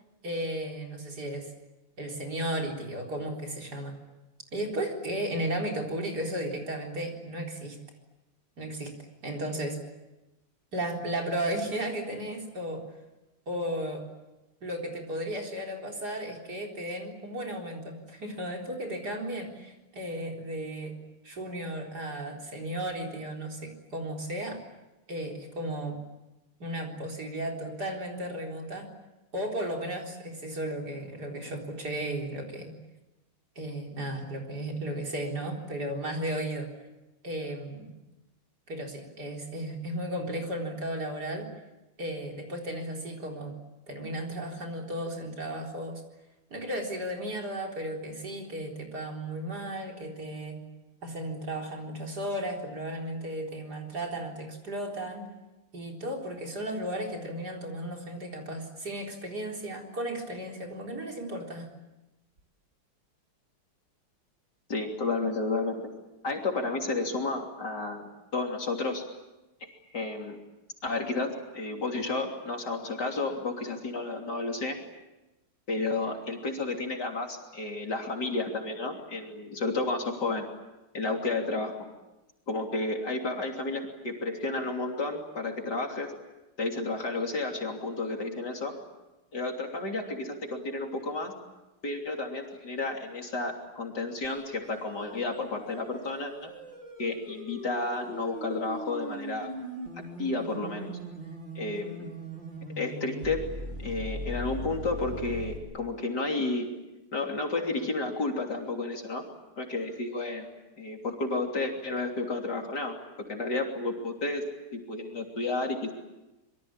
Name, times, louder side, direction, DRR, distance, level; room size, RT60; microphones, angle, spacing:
voice 1, 0.2-1.5 2.0-3.9 4.5-7.8 8.6-8.9 9.2-9.8 10.7-12.9 13.5-14.0 14.6-21.0 21.2-24.6 25.1-26.0 26.6-28.9 29.3-32.7 33.6-36.7 37.2-37.9 38.7-41.5 42.0-43.6 43.9-46.0 46.5-50.6 51.0-55.3 55.7-61.7, right 1 dB, 45° right, 1 dB, 4.6 m, -34 dB
voice 2, 64.7-65.9 66.2-69.0 69.6-70.4 70.8-74.8 75.7-80.5 80.9-81.8 82.5-86.1 86.6-88.7 89.3-91.3 91.8-96.5 97.0-99.5 100.0-101.0 101.6-102.1 102.8-103.5 103.8-106.7 107.1-109.2 109.6-110.5 110.8-114.4 114.7-115.9, left 3 dB, 50° left, 2 dB, 3.7 m, -32 dB
sound 1, 94.2-105.6, equal, 30° right, 3.4 m, -40 dB
26.0 x 23.5 x 8.8 m, 1.0 s
omnidirectional pair, 2.4 m